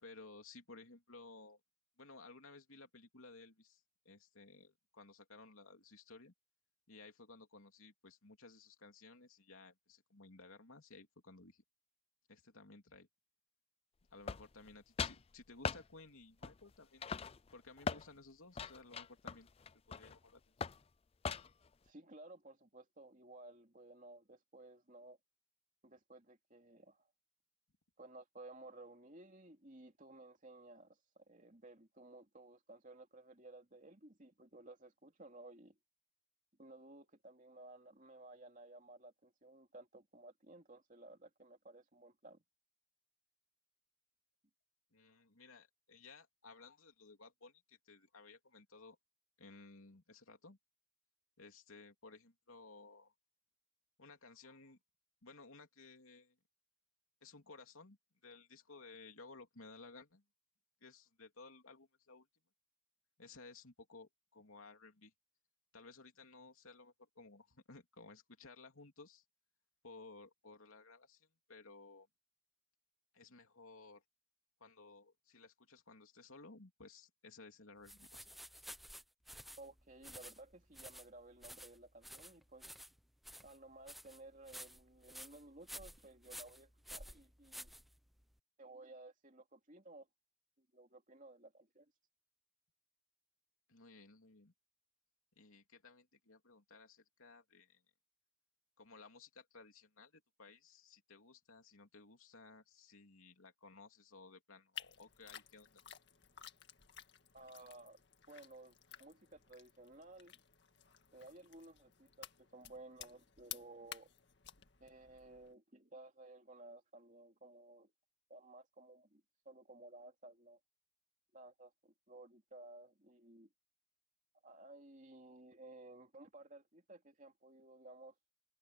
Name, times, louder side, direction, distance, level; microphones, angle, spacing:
voice 1, 0.0-1.6 2.0-6.3 6.9-11.6 12.3-13.1 14.1-17.1 17.5-19.5 19.9-20.5 44.9-49.0 49.4-50.6 51.4-53.1 54.0-54.8 55.2-56.4 57.2-58.0 58.2-60.2 60.8-62.3 63.2-65.1 65.7-69.2 69.8-72.1 73.1-74.0 74.6-78.6 93.7-94.5 95.4-97.8 98.8-105.8, left 3 dB, 80° left, 3.1 m, -57 dB
sound 1, 14.3-14.7 15.0-15.2 15.6-15.8 16.4-16.7 17.0-18.1 18.6-20.2 20.6-20.8 21.2-21.7, left 5 dB, 30° left, 0.4 m, -41 dB
voice 2, 21.8-25.2 25.8-27.1 28.0-35.8 36.6-42.4 79.6-82.7 83.4-87.7 88.6-90.1 90.6-91.9 107.3-108.0 108.3-110.4 111.1-114.1 114.8-117.9 118.3-120.6 121.3-123.5 124.4-128.1, right 2 dB, 40° right, 2.9 m, -56 dB
sound 2, 77.8-88.3, equal, ahead, 0.7 m, -53 dB
sound 3, 104.7-115.5, left 10 dB, 55° left, 2.0 m, -55 dB
head